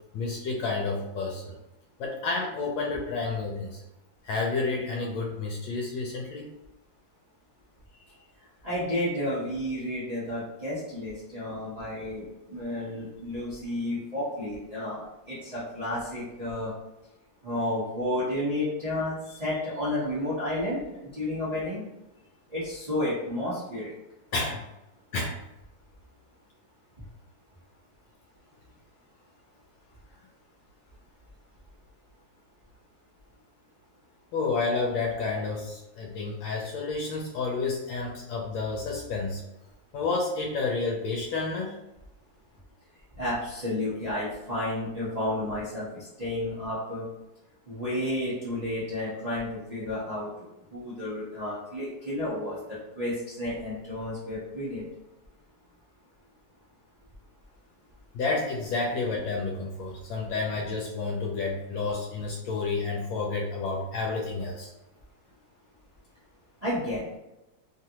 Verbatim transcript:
mystery kind of person, but I am open to trying new things. Have you read any good mysteries recently? I did uh, reread The Guest List uh, by uh, Lucy Fockley. Uh, it's a classic uh, uh, whodunit uh, set on a remote island during a wedding. It's so atmospheric. Oh, I love that kind of setting. Isolations always amps up the suspense. Was it a real page turner? Absolutely, I find found myself staying up uh, way too late and trying to figure out who the uh, cli- killer was. The twists and turns were brilliant. That's exactly what I'm looking for. Sometimes I just want to get lost in a story and forget about everything else. I get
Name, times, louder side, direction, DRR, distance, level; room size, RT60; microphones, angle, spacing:
voice 1, 0.1-1.6 2.0-3.8 4.2-6.5 24.3-24.6 25.1-25.3 34.3-39.4 39.9-41.8 58.1-64.7, left 3 dB, 75° left, -1 dB, 1.3 m, -30 dB
voice 2, 8.6-15.0 15.3-16.7 17.4-20.8 21.1-21.9 22.5-23.9 43.2-45.9 46.2-47.0 47.7-50.3 50.7-52.6 53.0-54.9 66.6-67.2, left 1 dB, 60° right, -10 dB, 0.4 m, -31 dB
3.2 x 2.5 x 2.8 m, 0.93 s
omnidirectional pair, 2.1 m